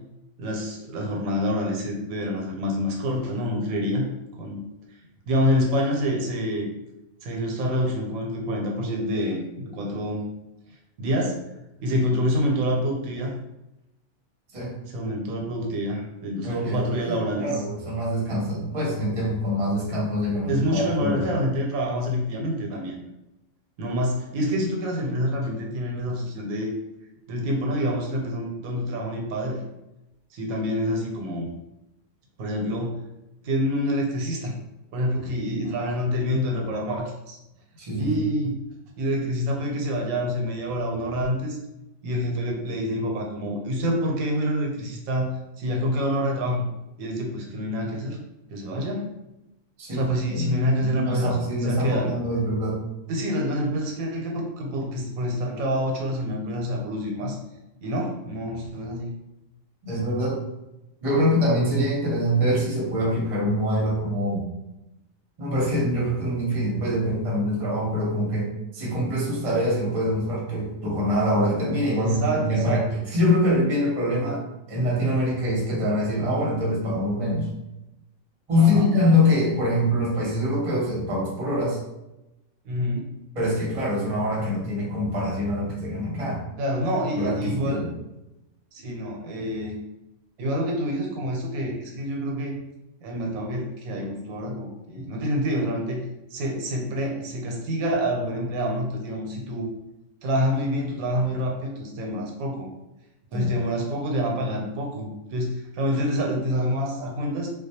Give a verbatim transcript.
las, las jornadas laborales se deberán hacer más, más cortas, ¿no? Uno creería. Con, digamos, en España se, se, se hizo esta reducción con el cuarenta por ciento de en cuatro días y se encontró que se aumentó la productividad, Sí, se aumentó la productividad de solo porque, cuatro días sí, laborales. claro, son más descansados. Pues gente con más descanso llega a un Es mucho resultado mejor, claro, mejor. gente que trabaja más selectivamente también. No más. Y es que siento que las empresas realmente tienen esa obsesión de, del tiempo, ¿no? Digamos, la empresa donde trabaja mi padre, sí, también es así como, por ejemplo, tienen un electricista, por ejemplo, que y, y trabaja en mantenimiento, en reparar máquinas. Sí, sí, sí. Y, y el electricista puede que se vaya, no sé, media hora, una hora antes, y el jefe le, le dice a mi papá como, ¿y usted por qué dejó ir al electricista si ya creo que queda una hora de trabajo? Y él dice, pues que no hay nada que hacer, que se vaya. O sea, Sí, pues si, si no hay nada que hacer, la no empresa está, sí, se va a está quedar. fallando, es verdad. Es decir, las, las empresas creen que por, que porque por estar clavado ocho horas en una empresa se va a producir más, y no, no, esto no es así. Es verdad. Yo creo que también sería interesante ver si se puede aplicar un modelo como, no, pero es que yo creo que es muy difícil, pues depende también del trabajo, pero como que si cumples tus tareas y no puedes demostrar que tu jornada laboral termine, igual Exacto, me pare- exacto. sí, yo creo que viene el problema en Latinoamérica es que te van a decir, ah, bueno, entonces les pagamos menos. Ajá. Justificando que, por ejemplo, en los países europeos el pago es por horas, Ujú. pero es que, claro, es una hora que no tiene comparación a lo que se gana acá, Claro, no, y, por y- igual, adquisitivo. sí, no. Eh, igual lo que tú dices, como esto que es que yo creo que el mercado que, que hay justo ahora, como que no tiene sentido, realmente se, se, pre, se castiga al buen empleado, ¿no? Entonces, digamos, si tú trabajas muy bien, tú trabajas muy rápido, entonces te demoras poco. Entonces, si te Sí. demoras poco, te van a pagar poco. Entonces, realmente te sale, te sale más a cuentas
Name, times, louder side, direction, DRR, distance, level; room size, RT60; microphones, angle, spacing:
voice 1, 0.4-4.1 4.4-4.6 5.3-6.7 7.2-10.3 11.0-11.4 11.8-13.3 14.9-17.5 20.5-23.0 23.8-26.7 27.3-29.6 30.3-31.5 32.4-33.0 33.4-34.5 34.9-37.4 38.0-38.6 39.0-41.6 42.0-46.6 47.0-48.2 48.5-49.1 49.9-52.1 53.1-57.4 57.8-59.1 72.0-73.1 78.6-78.9 82.6-83.1 86.6-87.9 88.7-89.7 90.4-92.5 93.0-96.1 96.3-99.7 100.2-102.7 103.3-107.5, equal, 85° right, 0 dB, 1.0 m, -27 dB
voice 2, 16.4-21.2 37.8-38.1 49.8-52.8 59.8-60.4 61.0-64.5 65.4-74.4 74.7-77.5 78.5-81.8 83.3-86.4 87.1-87.9 103.3-103.5, left 1 dB, 30° right, -5 dB, 0.7 m, -24 dB
2.2 x 2.2 x 2.7 m, 0.92 s
omnidirectional pair, 1.4 m